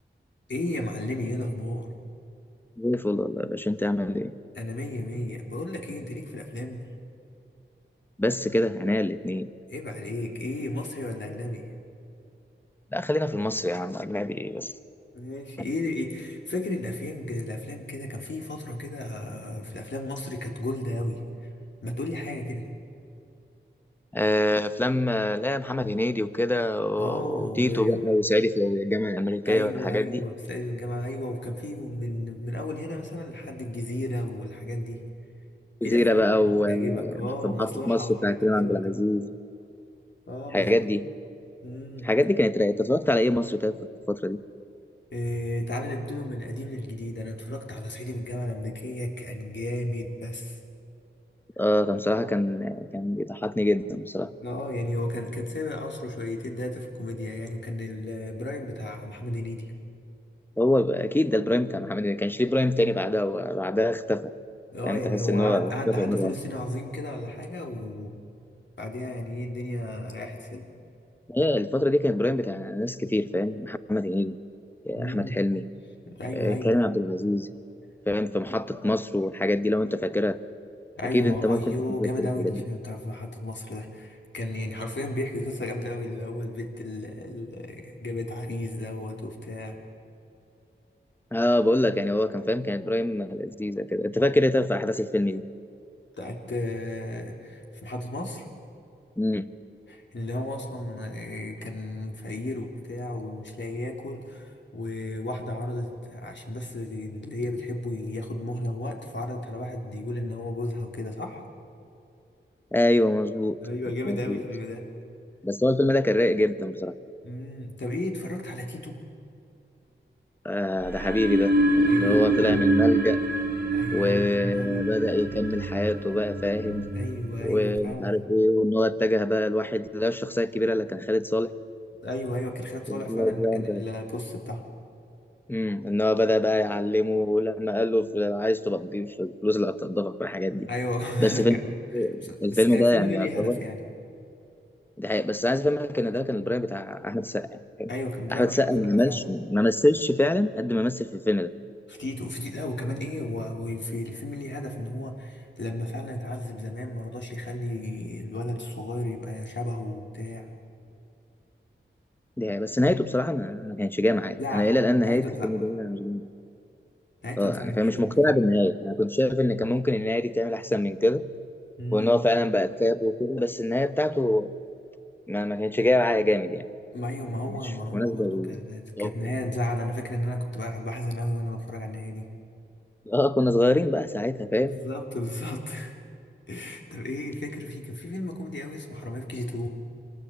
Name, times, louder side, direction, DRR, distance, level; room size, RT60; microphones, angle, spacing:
voice 1, 0.5-1.9 4.5-6.9 9.7-11.7 15.1-21.2 21.8-22.8 27.0-28.2 29.4-35.0 35.8-36.4 36.6-38.9 40.3-40.8 41.6-42.1 45.1-50.6 54.4-59.7 64.7-68.2 68.8-70.7 74.9-75.4 76.0-76.8 81.0-89.8 96.2-98.4 99.9-111.4 113.6-114.9 117.2-119.0 121.9-122.6 123.7-124.9 126.9-128.3 132.0-134.6 140.7-141.7 142.0-143.8 147.9-148.6 149.1-149.3 151.9-160.5 164.4-165.5 167.2-168.3 171.8-172.3 176.9-182.3 184.7-185.9 186.5-189.7, left 1 dB, 65° left, 1 dB, 3.4 m, -33 dB
voice 2, 2.8-4.3 8.2-9.5 12.9-14.7 15.6-15.7 24.1-30.2 35.8-37.2 37.4-39.3 40.5-41.1 42.0-43.8 44.1-44.4 51.6-54.3 60.6-64.3 64.8-66.3 71.3-74.4 74.8-75.6 76.3-77.5 78.1-80.4 81.1-81.7 82.0-82.6 91.3-95.4 99.2-99.5 112.7-113.6 114.0-114.4 115.4-116.9 120.4-123.2 123.9-126.9 127.4-131.5 132.9-133.8 135.5-140.7 141.2-141.6 141.9-143.6 145.0-147.9 148.3-151.5 162.4-166.2 167.4-171.2 171.9-174.5 175.3-176.7 177.5-178.6 179.0-179.1 183.1-184.8, left 1 dB, 10° left, 12 dB, 0.9 m, -25 dB
sound 1, 120.9-127.8, right 2 dB, 55° right, 2.0 m, -26 dB
25.5 x 19.0 x 8.8 m, 2.6 s
wide cardioid pair, 75°, 20 cm